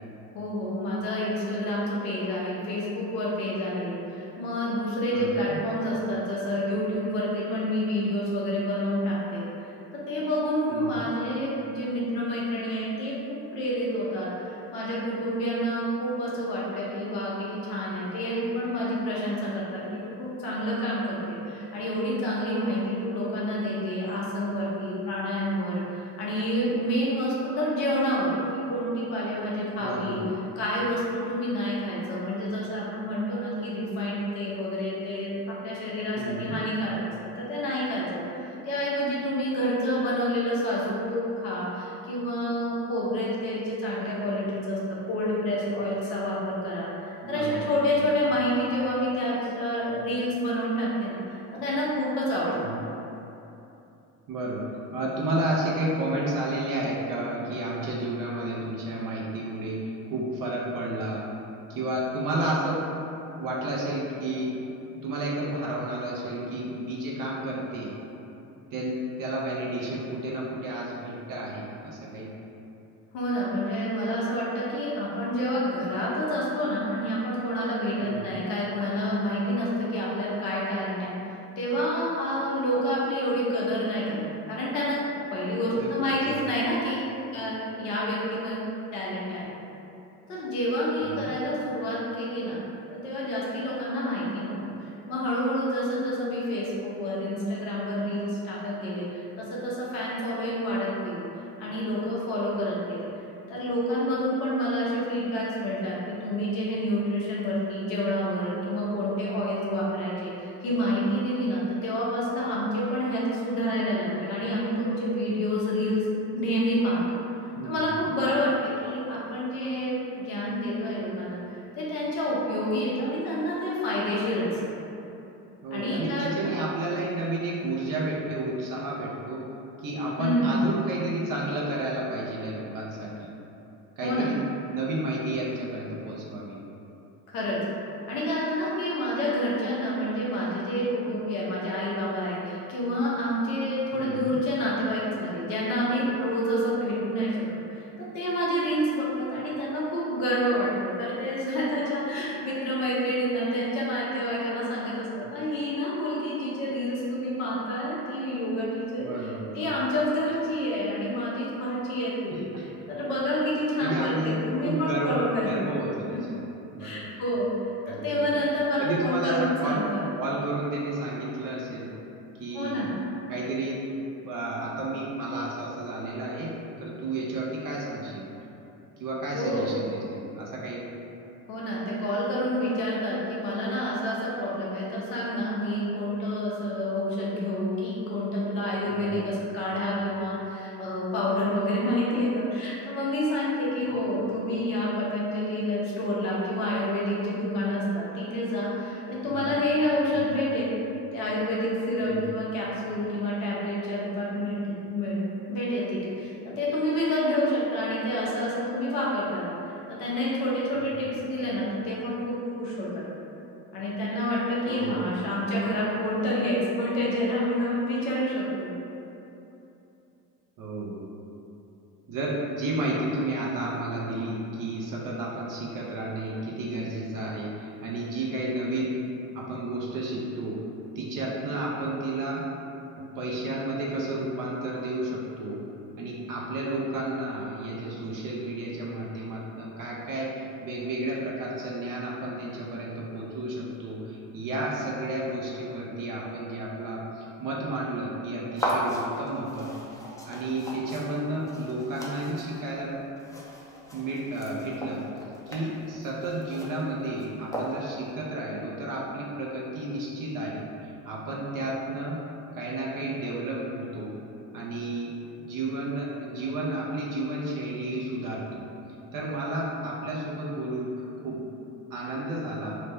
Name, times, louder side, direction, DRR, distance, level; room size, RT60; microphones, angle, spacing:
voice 1, 0.3-9.4 9.9-30.2 30.6-44.8 45.1-52.5 73.1-81.1 81.6-89.5 90.3-92.6 92.9-101.3 101.6-103.0 103.5-116.0 116.3-117.2 117.6-124.6 125.7-126.5 130.2-130.5 134.0-134.3 137.3-137.6 138.1-147.5 147.7-165.6 166.1-166.2 166.8-167.5 167.9-170.1 172.5-173.0 179.3-179.8 181.5-200.8 201.1-213.0 213.7-218.7, equal, 80° left, -5 dB, 0.9 m, -28 dB
voice 2, 5.1-5.6 10.7-11.0 29.8-30.3 36.1-36.6 47.2-48.1 52.5-52.8 54.3-54.7 54.9-61.3 61.7-62.9 63.4-64.6 65.0-67.9 68.7-72.3 78.0-78.4 85.7-86.4 91.0-91.3 117.6-118.0 125.6-129.4 129.8-133.3 134.0-134.4 134.7-136.6 143.9-144.4 159.0-159.7 162.3-162.6 163.8-166.4 166.7-167.1 167.9-168.4 168.8-169.8 170.2-171.9 172.4-172.9 173.3-173.8 174.2-178.3 179.0-180.8 188.8-189.4 193.9-194.2 199.3-199.7 200.1-200.4 202.0-202.3 210.7-211.2 214.6-215.1 220.6-221.0 222.1-229.0 229.3-230.7 231.0-232.5 233.2-235.6 236.0-249.7 250.3-252.9 253.9-255.0 255.5-260.7 261.1-262.2 262.5-264.1 264.5-268.6 269.1-271.4 271.9-272.8, right 2 dB, 55° right, -4 dB, 0.7 m, -32 dB
sound 1, 248.6-258.1, equal, 10° left, 0.5 m, -36 dB
3.0 x 2.0 x 3.4 m, 2.9 s
hypercardioid pair, 60°, 39 cm